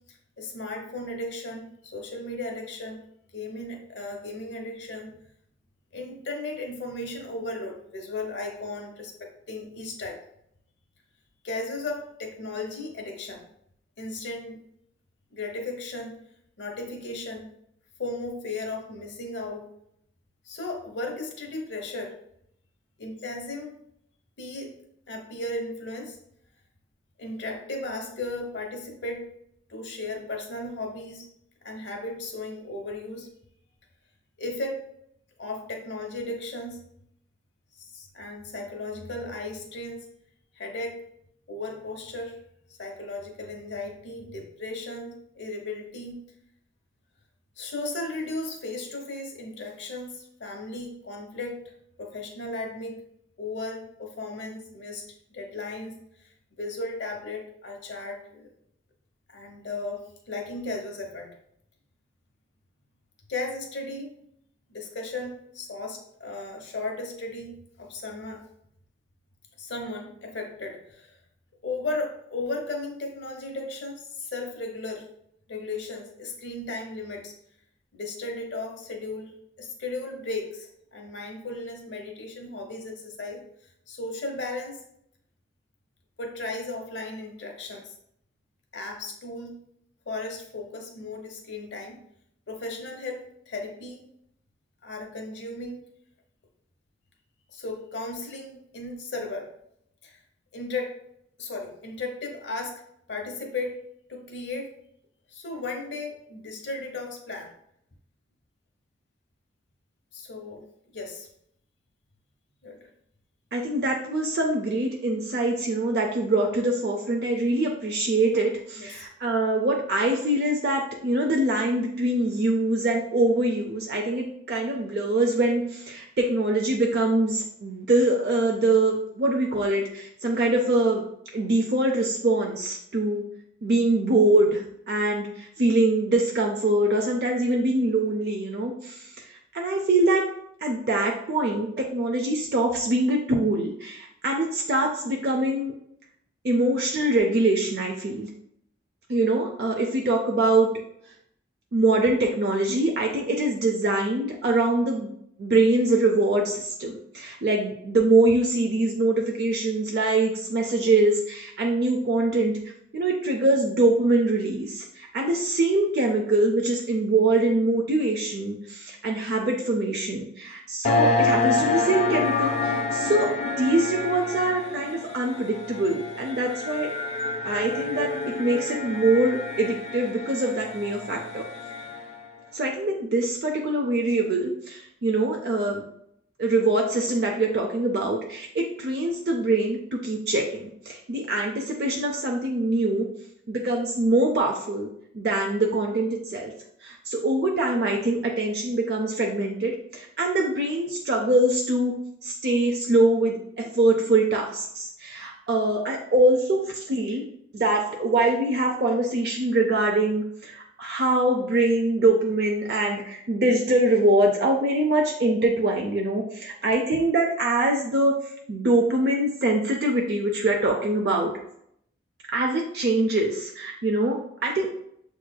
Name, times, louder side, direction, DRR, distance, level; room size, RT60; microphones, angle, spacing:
voice 1, 0.1-3.0 3.3-5.1 5.9-10.2 11.4-13.4 14.0-14.6 15.3-16.2 16.6-17.5 18.0-19.7 20.4-22.1 23.0-23.7 24.4-24.7 25.1-26.2 27.2-29.3 29.7-31.3 31.6-33.3 34.4-34.8 35.4-36.9 37.8-40.1 40.5-41.0 41.5-42.4 42.8-46.3 47.6-51.7 52.0-53.0 53.4-55.0 55.3-56.3 56.6-58.5 59.3-61.4 63.3-64.1 64.7-68.4 69.6-71.2 71.6-75.1 75.5-77.3 77.9-83.4 83.9-84.8 86.2-87.9 88.7-89.7 90.1-92.0 92.5-94.1 94.8-95.8 97.5-99.5 100.0-100.2 100.5-101.0 101.4-102.8 103.1-103.8 104.1-104.7 105.3-107.5 110.1-110.6 110.9-111.3 112.6-112.9 118.8-119.1, left 2 dB, 80° left, 2 dB, 0.9 m, -35 dB
voice 2, 113.5-131.0 131.3-133.2 133.6-140.2 140.6-145.7 146.4-148.3 149.1-150.7 151.7-162.6 162.9-176.9 177.4-178.1 178.4-181.4 182.5-185.8 186.4-193.1 193.5-194.9 195.1-196.5 196.8-201.9 202.2-207.3 207.5-218.2 218.5-221.3 222.3-224.7, right 2 dB, 55° right, 1 dB, 0.5 m, -23 dB
sound 1, 170.8-182.3, left 3 dB, 35° left, 0.4 m, -28 dB
7.1 x 3.1 x 2.2 m, 0.72 s
head